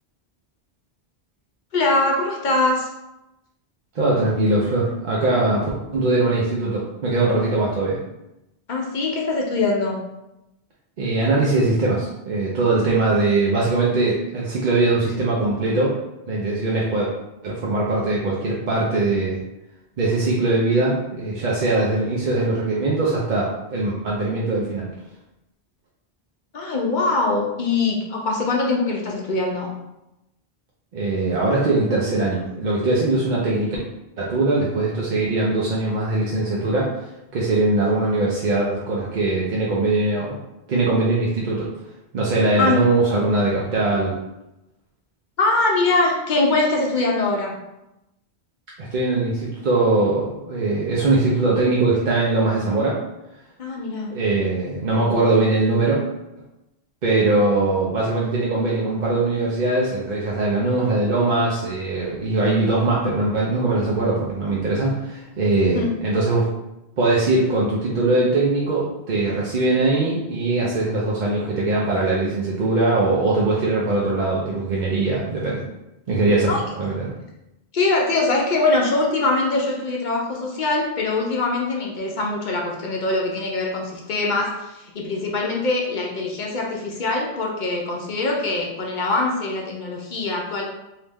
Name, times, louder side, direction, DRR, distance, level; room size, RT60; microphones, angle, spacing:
voice 1, 1.7-2.9 8.7-10.0 26.5-29.7 42.6-42.8 45.4-47.6 53.6-54.1 65.7-65.9 76.5-76.6 77.7-90.6, left 2 dB, 50° left, -1 dB, 0.7 m, -22 dB
voice 2, 3.9-8.0 11.0-15.9 16.3-17.1 17.4-19.4 20.0-24.9 30.9-33.8 34.2-36.9 37.3-40.4 40.7-41.7 42.1-44.1 48.8-53.0 54.1-56.0 57.0-66.5 67.0-75.6 76.1-76.5 76.8-77.1, right 2 dB, 55° right, -5 dB, 0.7 m, -21 dB
3.1 x 2.8 x 3.5 m, 0.92 s
omnidirectional pair, 1.1 m